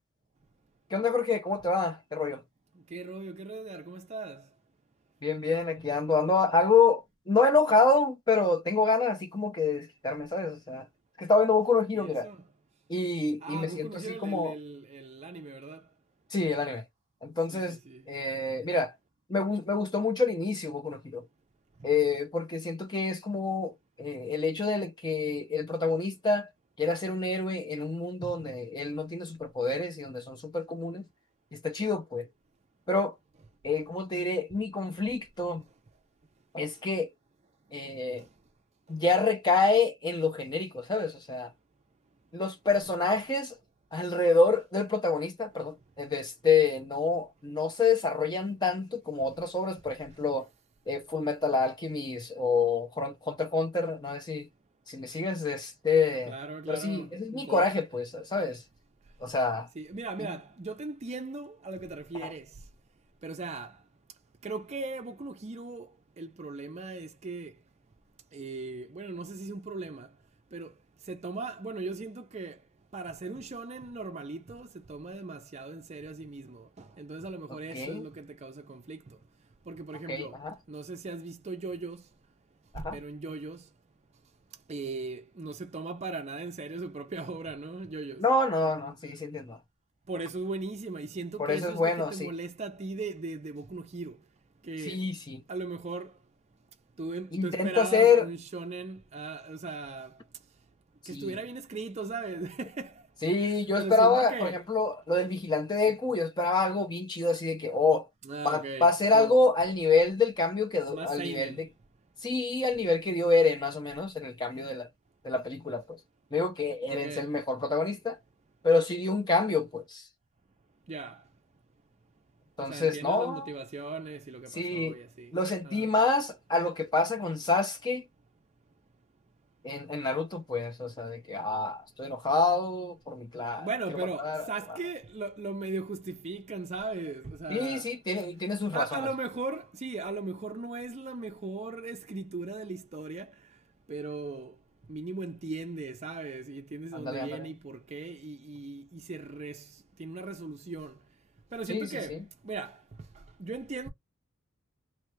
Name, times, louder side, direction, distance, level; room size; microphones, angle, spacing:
voice 1, 0.9-2.4 5.2-10.9 11.2-12.3 12.9-14.5 16.3-16.8 17.2-17.8 18.1-18.9 19.3-21.2 21.8-23.7 24.0-26.5 26.8-31.1 31.5-32.3 32.9-33.1 33.6-35.6 36.5-37.1 37.7-38.2 38.9-41.5 42.3-43.6 43.9-50.5 50.9-54.5 54.9-56.3 56.7-58.6 59.2-59.7 60.2-60.3 62.2-62.3 77.7-78.1 80.1-80.5 82.8-83.0 88.2-89.6 91.4-92.3 94.9-95.4 97.3-98.3 101.1-101.4 103.2-108.1 108.4-111.7 112.2-114.9 115.2-116.0 116.3-118.2 118.6-120.0 122.6-123.5 124.5-125.0 125.3-128.1 129.6-133.7 134.2-134.8 137.5-139.0 146.9-147.5 151.7-152.2, left 3 dB, 20° left, 0.5 m, -27 dB
voice 2, 2.9-4.4 11.9-12.4 13.4-15.8 17.5-18.0 28.2-28.4 56.3-57.7 59.8-62.5 63.2-63.7 64.4-65.9 66.2-67.5 68.3-70.1 70.5-70.7 71.1-72.6 72.9-79.2 79.7-80.4 80.7-82.0 82.8-83.6 84.7-88.2 88.8-89.1 90.1-94.2 94.6-95.0 95.5-96.1 97.0-100.1 101.1-103.0 103.4-104.6 108.2-109.4 110.9-111.6 116.9-117.3 120.9-121.2 122.6-125.3 125.6-125.9 133.6-137.9 138.7-143.3 143.9-144.5 144.9-149.6 150.0-151.0 151.5-152.2 152.4-152.8 153.4-153.9, right 3 dB, 30° right, 0.4 m, -38 dB
3.0 x 2.3 x 3.1 m
head